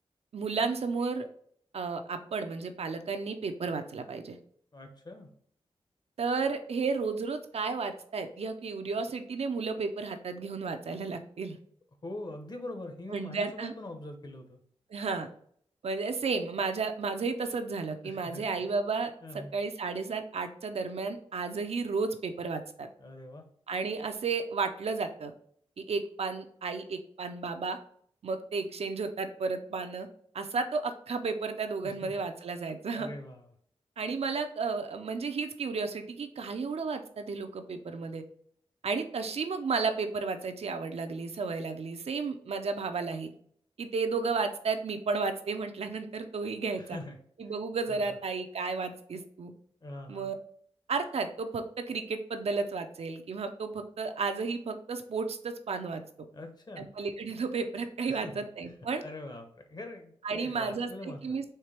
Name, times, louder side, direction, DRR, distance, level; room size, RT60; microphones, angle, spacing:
voice 1, 0.3-1.3 1.7-4.4 6.2-11.6 13.1-13.7 14.9-15.3 15.8-22.9 23.7-25.3 25.8-27.8 28.2-30.1 30.3-33.1 34.0-38.2 38.8-43.3 43.8-47.0 47.4-49.5 50.1-50.3 50.9-56.0 56.8-59.0 60.2-61.4, right 4 dB, 70° right, 7 dB, 0.5 m, -33 dB
voice 2, 4.7-5.3 12.0-14.6 18.0-18.7 19.2-19.5 23.0-23.5 31.8-32.1 32.9-33.5 46.8-47.2 47.9-48.2 49.8-50.3 56.3-56.9 58.1-58.4 59.0-61.4, left 1 dB, 40° left, 5 dB, 0.9 m, -43 dB
4.5 x 3.2 x 3.3 m, 0.63 s
wide cardioid pair, 70°, 11 cm